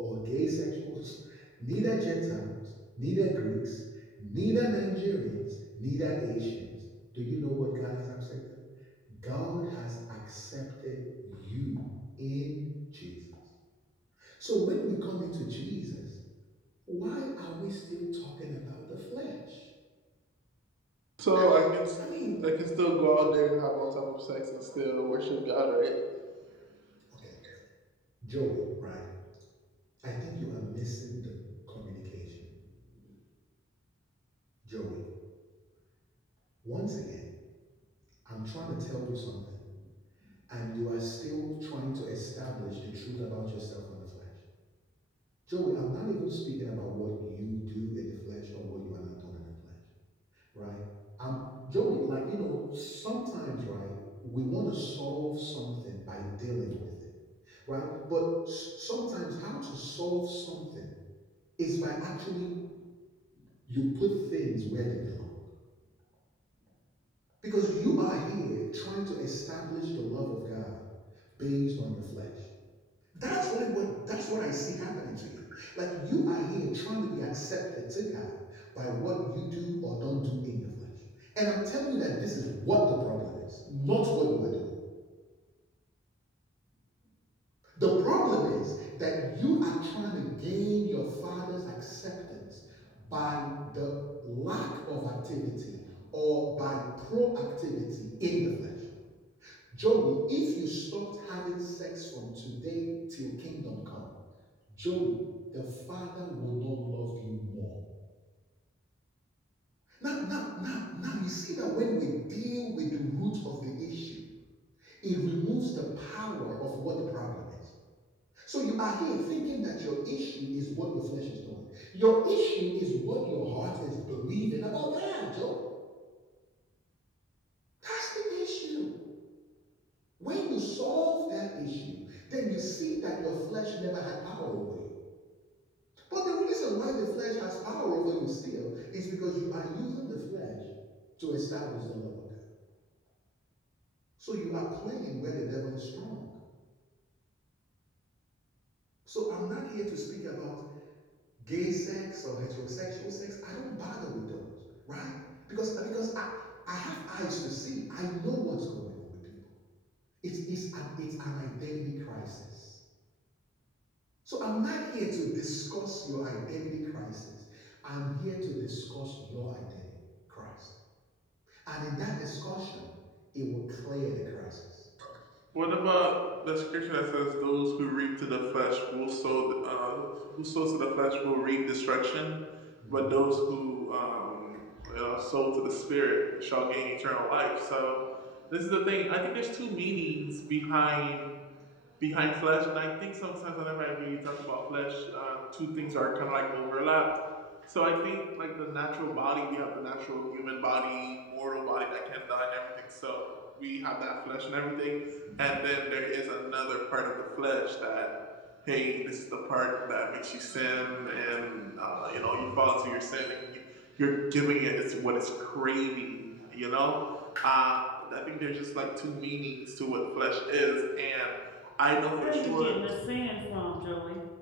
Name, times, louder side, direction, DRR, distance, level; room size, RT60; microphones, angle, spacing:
voice 1, 0.0-2.5 3.0-3.8 4.2-5.4 5.7-6.7 7.1-8.6 9.2-11.8 12.2-12.6 12.9-13.1 14.2-16.1 16.9-19.7 22.0-22.5 27.1-27.3 28.2-29.0 30.0-31.4 31.7-32.3 32.9-33.0 34.6-35.0 36.6-37.2 38.2-39.6 40.5-44.2 45.5-49.7 50.5-50.8 51.2-53.9 54.2-56.9 57.5-60.9 61.6-62.5 63.7-65.3 67.4-70.8 71.4-72.5 73.1-80.9 81.2-84.7 87.7-92.8 93.1-98.9 99.4-104.1 104.8-105.1 105.5-107.7 110.0-114.2 114.8-117.6 118.4-125.5 127.8-128.9 130.2-134.9 136.1-140.6 141.2-142.2 144.2-146.2 149.1-150.6 151.5-154.5 154.9-155.1 155.5-159.3 160.2-162.8 164.3-167.2 167.5-169.9 170.3-170.7 171.5-172.9 173.3-174.9 182.8-183.1 205.3-205.5 217.3-217.4, right 1 dB, 15° right, -8 dB, 1.0 m, -34 dB
voice 2, 21.2-22.0 22.4-26.0 27.4-27.5 175.0-175.1 175.5-182.4 182.9-188.0 188.5-191.3 192.0-197.1 197.7-202.7 203.0-203.3 203.6-205.0 205.4-208.1 208.7-213.6 214.0-217.0 217.4-221.3 221.8-222.7, right 2 dB, 60° right, 2 dB, 0.4 m, -30 dB
voice 3, 222.2-224.2, left 1 dB, 50° left, -1 dB, 0.3 m, -34 dB
2.8 x 2.6 x 3.5 m, 1.5 s
head